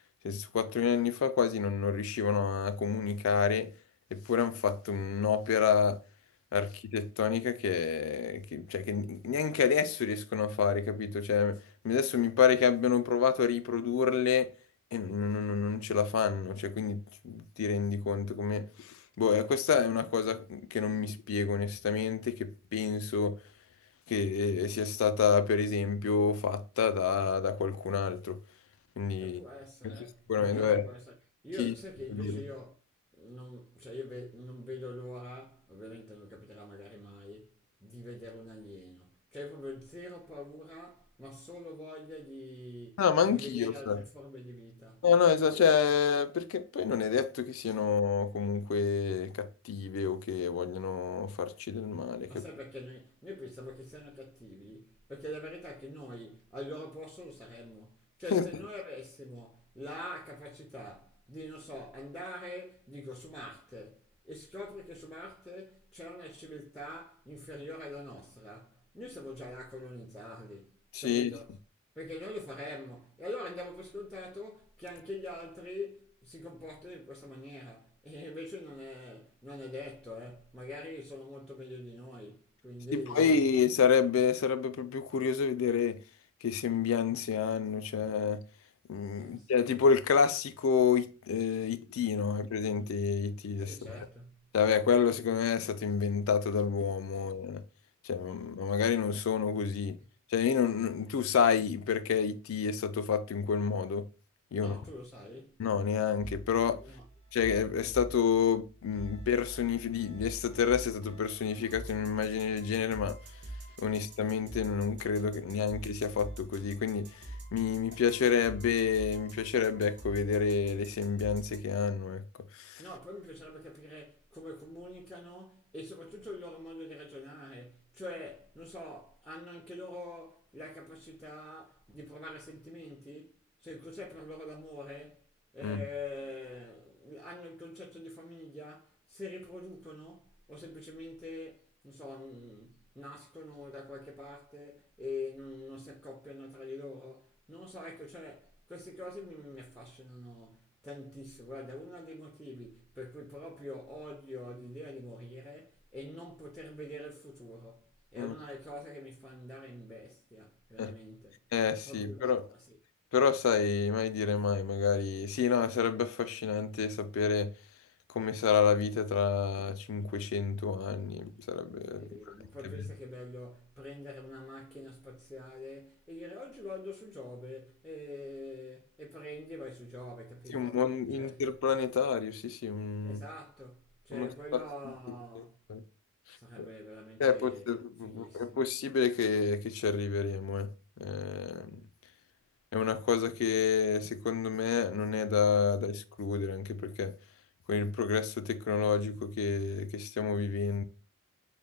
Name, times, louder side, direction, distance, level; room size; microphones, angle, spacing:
voice 1, 0.2-3.7 4.1-6.0 6.5-11.6 11.8-14.5 14.9-17.0 17.2-23.3 24.1-28.4 29.0-29.4 29.8-30.0 30.3-30.8 31.6-31.7 32.1-32.4 43.0-44.0 45.0-52.4 58.3-58.4 70.9-71.3 82.9-86.0 86.4-88.4 88.9-93.7 94.5-97.6 98.0-100.0 100.3-104.1 104.5-104.8 105.6-106.8 107.3-113.2 113.8-117.1 117.5-122.2 122.7-122.8 135.6-135.8 158.2-158.3 160.8-160.9 161.5-162.4 163.1-167.5 168.2-172.1 172.6-172.8 180.5-183.2 184.1-184.6 185.4-185.5 185.7-185.8 186.6-186.7 187.2-190.7 191.0-191.8 192.7-197.1 197.7-200.8, left 6 dB, 75° left, 0.4 m, -29 dB
voice 2, 29.2-31.1 31.4-32.7 33.2-37.5 37.8-45.0 45.3-45.6 52.3-71.6 72.0-83.5 89.2-89.5 93.6-94.5 97.1-97.2 104.5-105.6 106.8-107.1 113.8-113.9 122.8-135.2 135.5-161.3 161.9-162.8 172.0-180.8 181.1-181.5 183.0-185.6 186.3-187.7 188.0-188.6, left 1 dB, ahead, 0.5 m, -45 dB
sound 1, 106.2-121.6, right 2 dB, 55° right, 0.8 m, -46 dB
3.4 x 2.1 x 3.9 m
head